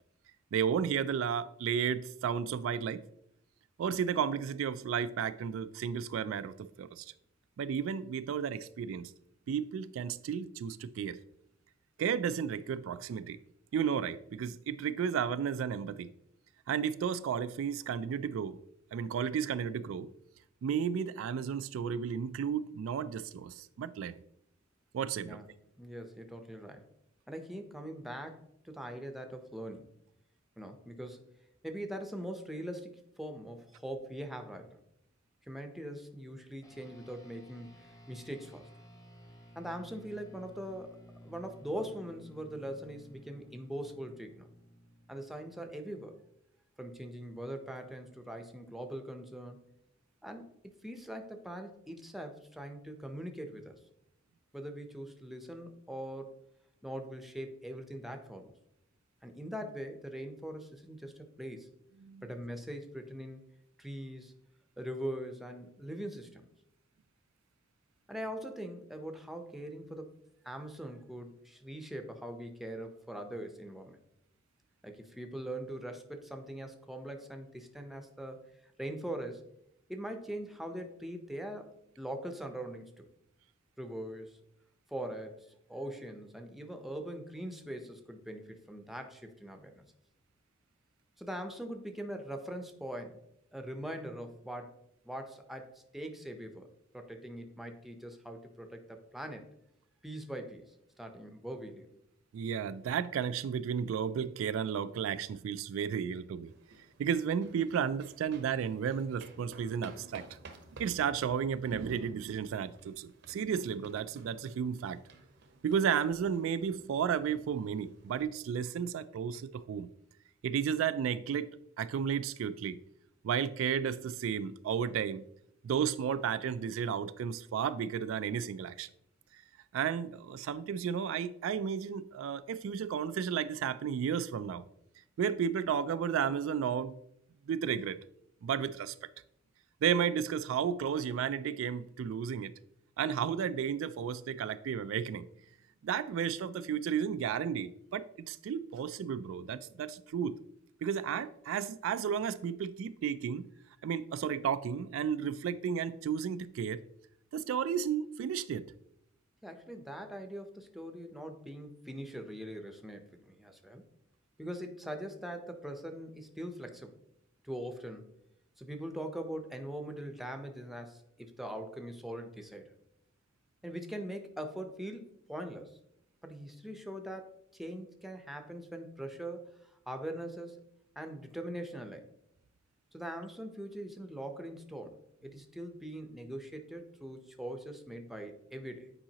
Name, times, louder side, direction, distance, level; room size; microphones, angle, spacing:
voice 1, 0.5-3.0 3.8-7.1 7.6-9.1 9.5-11.2 12.0-13.4 13.7-16.1 16.7-18.6 18.9-20.1 20.6-24.2 24.9-25.4 62.0-62.2 102.3-106.5 107.0-110.3 110.8-115.0 115.6-119.9 120.4-122.8 123.2-125.2 125.6-128.9 129.7-134.7 135.2-137.0 137.5-138.0 138.4-139.1 139.8-142.5 143.0-145.3 145.8-150.4 150.8-153.5 153.8-156.8 157.3-158.7, right 7 dB, 75° right, 0.3 m, -33 dB
voice 2, 25.2-26.9 27.3-29.9 30.6-31.3 31.6-34.8 35.5-38.7 39.6-44.5 45.1-46.2 46.8-49.7 50.2-53.8 54.5-56.3 56.8-58.5 59.2-61.7 62.2-63.4 63.8-64.3 64.8-66.5 68.1-70.1 70.4-74.0 74.8-78.4 78.8-79.4 79.9-83.1 83.8-84.4 84.9-89.8 91.2-93.2 93.5-94.8 95.0-96.7 96.9-99.5 100.0-101.9 159.4-163.9 164.4-167.0 167.4-168.1 168.6-172.7 173.6-175.8 176.2-177.3 177.6-180.6 181.0-182.1 182.9-188.9, right 1 dB, ahead, 0.6 m, -42 dB
sound 1, 36.6-46.3, equal, 15° left, 1.0 m, -55 dB
sound 2, 106.5-118.2, right 3 dB, 60° right, 0.8 m, -55 dB
8.8 x 4.8 x 2.8 m
head